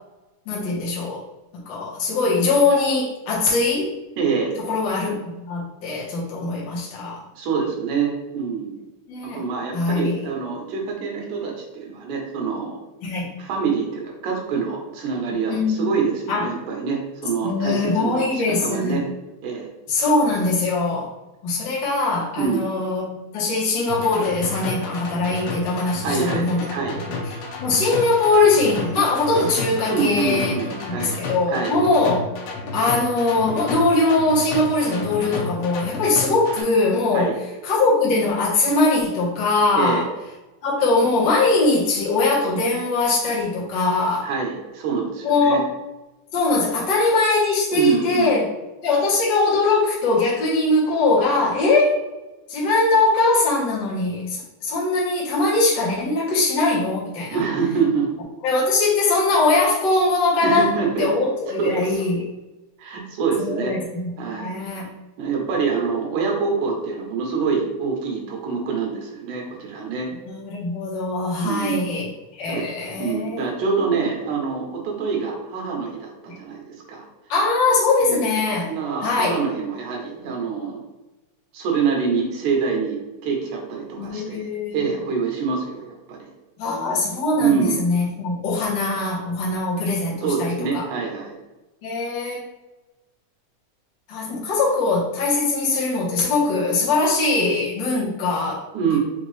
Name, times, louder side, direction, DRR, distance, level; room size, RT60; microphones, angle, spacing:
voice 1, 0.4-1.2 1.6-3.9 4.7-7.2 9.1-9.4 9.7-10.3 13.0-13.3 15.3-15.9 16.3-16.5 17.4-19.0 19.9-21.1 21.4-26.7 27.6-30.5 30.8-32.3 32.7-37.4 37.6-40.1 40.6-44.3 45.2-45.6 46.3-48.4 48.8-52.0 52.5-57.4 58.4-62.2 63.4-64.9 70.2-72.0 72.3-73.5 77.3-78.7 79.0-79.4 84.0-85.0 86.6-90.8 91.8-92.4 94.1-98.6, left 3 dB, 50° left, -5 dB, 1.4 m, -21 dB
voice 2, 4.2-4.6 7.4-8.8 9.3-12.8 13.4-19.0 19.4-19.7 22.4-22.7 26.0-27.0 29.9-31.2 31.5-31.8 37.1-37.3 39.7-40.1 44.2-45.6 47.7-48.4 57.3-58.1 60.4-61.1 61.6-62.1 62.8-63.8 64.2-64.9 65.2-70.1 71.4-71.9 72.5-72.6 73.0-77.1 78.0-78.3 78.7-80.8 81.5-84.4 84.7-86.3 87.4-87.8 90.2-91.4 98.7-99.0, right 5 dB, 90° right, 0 dB, 2.5 m, -25 dB
sound 1, 23.9-36.6, left 2 dB, 85° left, 2.2 m, -31 dB
5.8 x 2.7 x 3.1 m, 1.1 s
omnidirectional pair, 3.5 m